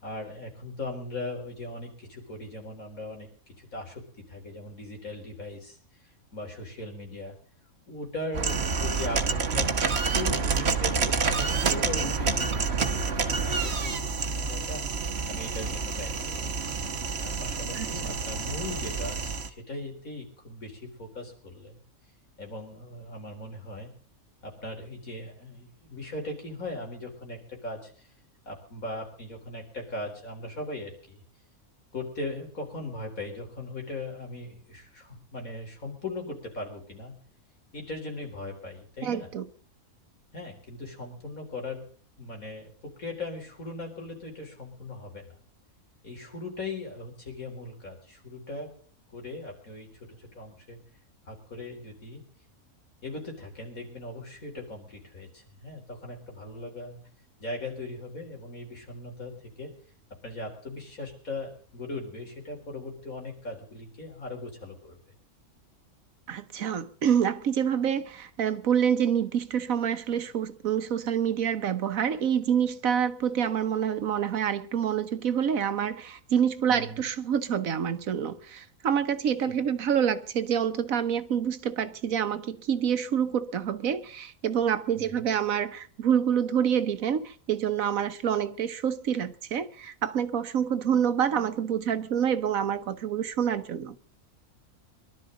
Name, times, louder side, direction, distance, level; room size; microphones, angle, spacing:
voice 1, 0.0-6.0 6.3-7.4 7.9-9.8 10.1-14.8 15.3-16.5 17.2-21.8 22.4-23.9 24.4-28.1 28.5-31.2 31.9-37.2 37.7-39.3 40.3-41.9 42.2-45.4 46.0-48.7 49.1-50.8 51.3-52.2 53.0-57.1 57.4-59.7 60.1-65.0 76.7-77.0 84.9-85.3, left 2 dB, 75° left, 4.6 m, -39 dB
sound 1, 8.3-19.5, right 5 dB, 50° right, 1.4 m, -28 dB
voice 2, 17.7-18.1 39.0-39.5 66.3-93.9, right 8 dB, 70° right, 1.4 m, -27 dB
23.5 x 12.0 x 3.9 m
omnidirectional pair, 1.5 m